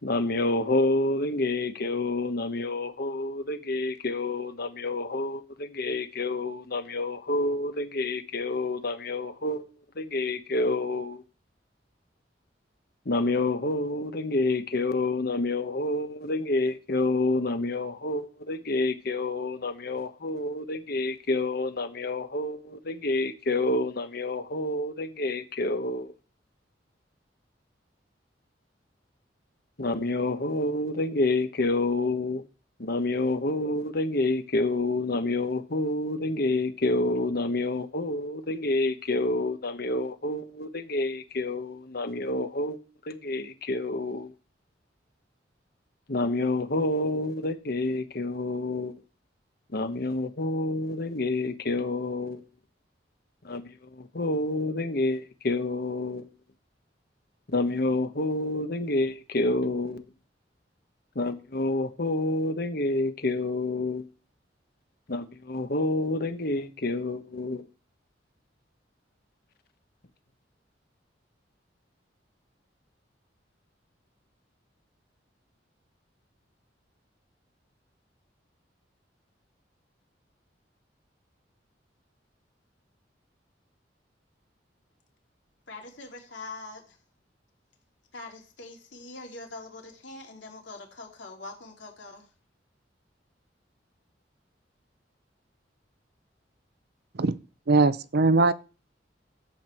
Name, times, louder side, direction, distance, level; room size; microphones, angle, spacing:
voice 1, 0.0-9.7 9.9-11.2 13.0-26.1 29.8-32.4 32.8-42.8 43.0-44.3 46.1-49.0 49.7-52.4 53.4-56.3 57.5-60.1 61.1-64.1 65.1-67.6, left 2 dB, 55° left, 1.1 m, -28 dB
voice 2, 85.7-87.0 88.1-92.3, left 2 dB, 80° left, 3.1 m, -43 dB
voice 3, 97.7-98.5, right 3 dB, 60° right, 0.7 m, -21 dB
13.0 x 8.1 x 4.5 m
head